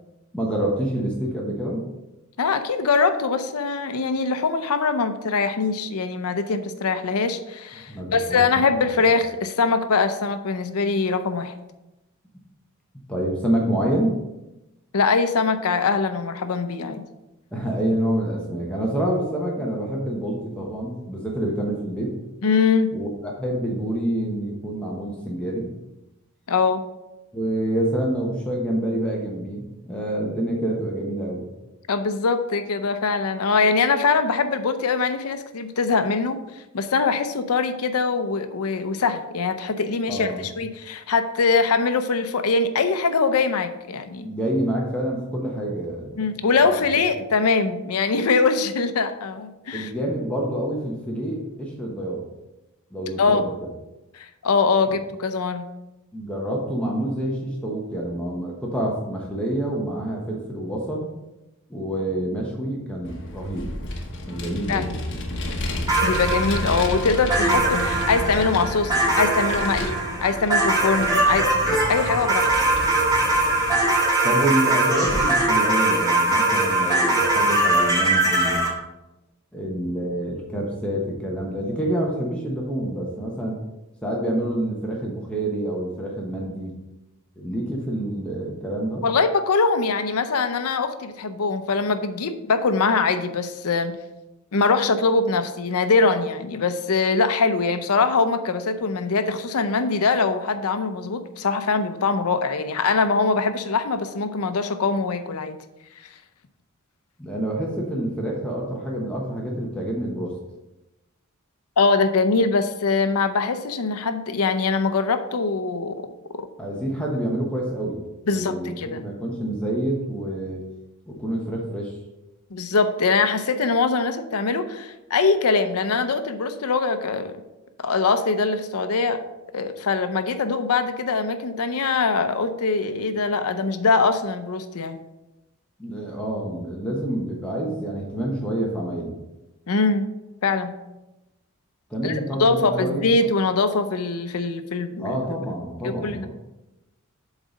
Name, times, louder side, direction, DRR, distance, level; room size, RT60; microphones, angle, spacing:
voice 1, 0.3-1.8 7.9-8.5 9.0-9.1 13.1-14.2 17.5-22.1 22.9-23.1 23.4-25.7 27.3-31.5 40.1-40.5 44.2-46.2 49.7-52.3 52.9-53.5 54.9-55.0 56.1-61.1 61.7-63.7 64.3-65.0 74.2-78.7 79.5-83.5 84.0-86.8 87.4-89.1 107.2-110.3 116.6-118.0 118.3-120.6 121.1-121.9 135.8-139.2 141.9-143.0 145.0-146.3, right 1 dB, 5° left, -3 dB, 1.0 m, -27 dB
voice 2, 2.4-11.5 14.9-17.1 22.4-23.0 26.5-26.8 31.9-36.4 36.7-44.3 46.2-49.9 53.2-53.5 54.1-55.7 64.7-64.9 66.0-72.5 89.0-93.9 94.5-105.6 111.8-116.1 118.3-119.0 122.5-127.3 127.8-129.2 129.5-135.0 139.7-140.1 140.4-140.8 142.0-145.2 145.8-146.3, left 4 dB, 80° left, 10 dB, 0.6 m, -22 dB
Vehicle, 63.1-73.9, left 1 dB, 55° left, 1.0 m, -32 dB
sound 1, 65.9-78.7, right 2 dB, 20° right, 2.1 m, -21 dB
7.5 x 4.0 x 5.1 m, 0.98 s
head